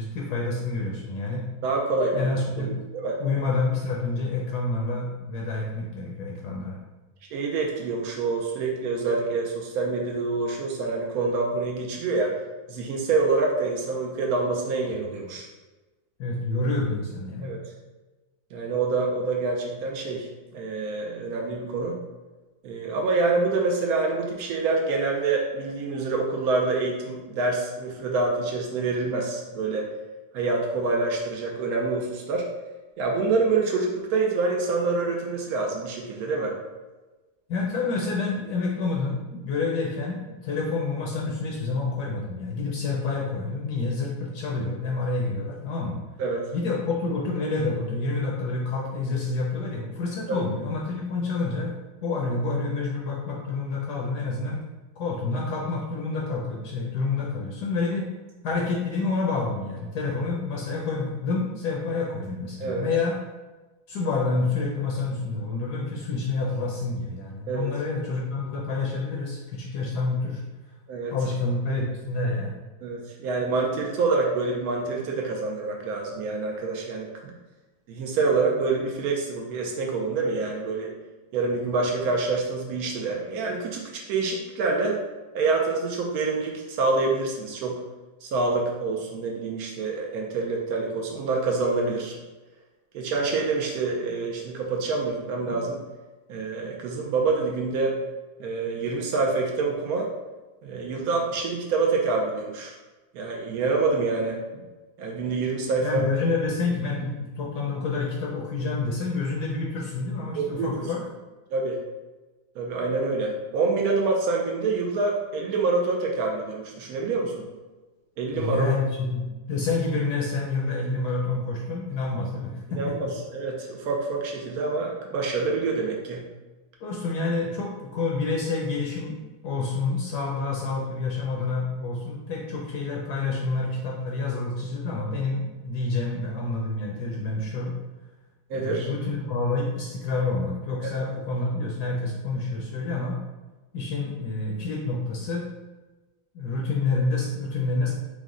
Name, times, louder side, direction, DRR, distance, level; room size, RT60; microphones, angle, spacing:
voice 1, 0.0-1.4 2.1-2.8 3.2-6.8 15.1-15.2 16.2-17.6 37.5-46.0 46.5-51.7 52.0-54.6 55.0-58.1 58.4-63.2 63.9-70.4 71.1-72.6 105.8-111.0 118.3-123.0 126.8-129.2 129.4-137.7 138.5-143.2 143.7-145.5 146.3-147.9, left 3 dB, 70° left, -2 dB, 1.0 m, -28 dB
voice 2, 1.6-2.3 2.6-3.2 7.3-12.3 12.7-15.5 17.4-17.6 18.5-22.0 22.6-29.9 30.3-32.5 33.0-36.6 46.2-46.4 50.3-50.5 62.6-62.9 67.5-67.7 70.9-71.1 72.8-77.3 77.9-80.9 81.3-85.0 85.3-87.8 88.2-92.2 92.9-95.8 96.3-98.0 98.4-100.1 100.6-102.7 103.1-104.4 105.0-106.0 110.3-110.7 111.5-111.8 112.6-117.4 118.2-118.7 122.7-126.2 138.5-138.9 140.8-140.9, right 3 dB, 85° right, 0 dB, 0.8 m, -26 dB
4.8 x 2.1 x 3.6 m, 1.2 s
omnidirectional pair, 2.2 m